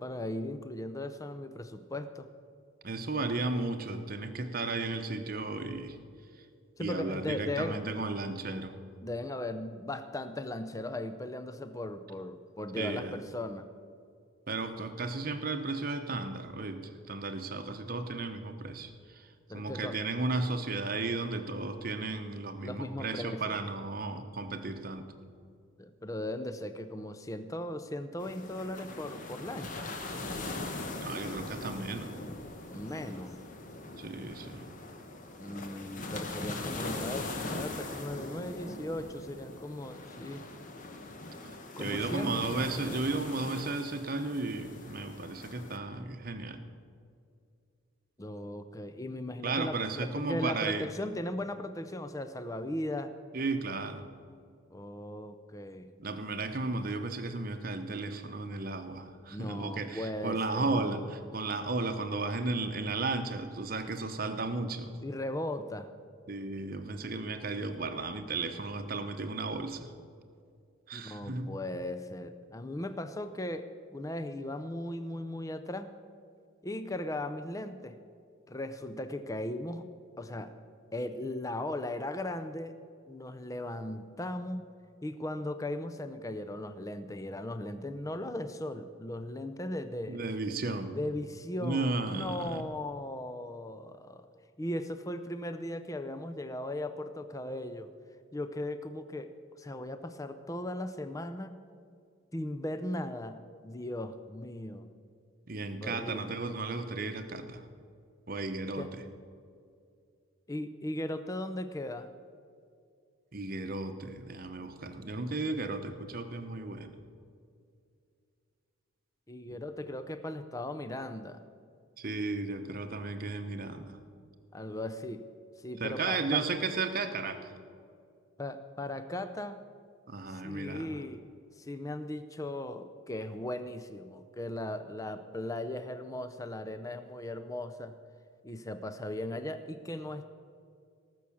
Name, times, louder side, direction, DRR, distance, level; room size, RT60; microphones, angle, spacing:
voice 1, 0.0-2.3 6.8-7.8 9.0-13.7 19.5-19.9 22.6-23.5 25.8-29.9 32.7-33.4 35.4-40.4 41.8-42.4 48.2-53.1 54.7-55.9 59.3-61.1 65.0-65.9 70.9-75.9 76.6-78.0 78.5-79.9 80.2-80.5 80.9-82.8 83.1-84.7 85.0-90.2 90.9-94.3 94.6-97.9 98.3-101.5 102.3-104.9 105.8-106.3 108.8-108.9 110.5-112.1 119.3-121.4 124.5-125.2 125.6-126.4 128.4-129.6 130.3-131.3 131.6-137.9 138.4-140.3, left 1 dB, 15° left, 10 dB, 0.5 m, -38 dB
voice 2, 2.8-6.0 6.4-6.5 6.8-8.8 12.8-13.2 14.5-19.3 19.5-25.1 31.0-32.1 34.0-34.7 41.8-46.6 49.4-50.9 53.3-54.1 56.0-65.0 66.3-69.9 70.9-71.6 90.1-91.0 91.6-92.6 105.5-107.6 108.3-109.0 113.3-117.0 122.0-124.0 125.8-127.5 130.1-131.0, right 3 dB, 40° right, 7 dB, 0.9 m, -34 dB
sound 1, 28.2-45.8, left 2 dB, 35° left, 1.0 m, -41 dB
18.5 x 6.2 x 7.1 m, 2.3 s
head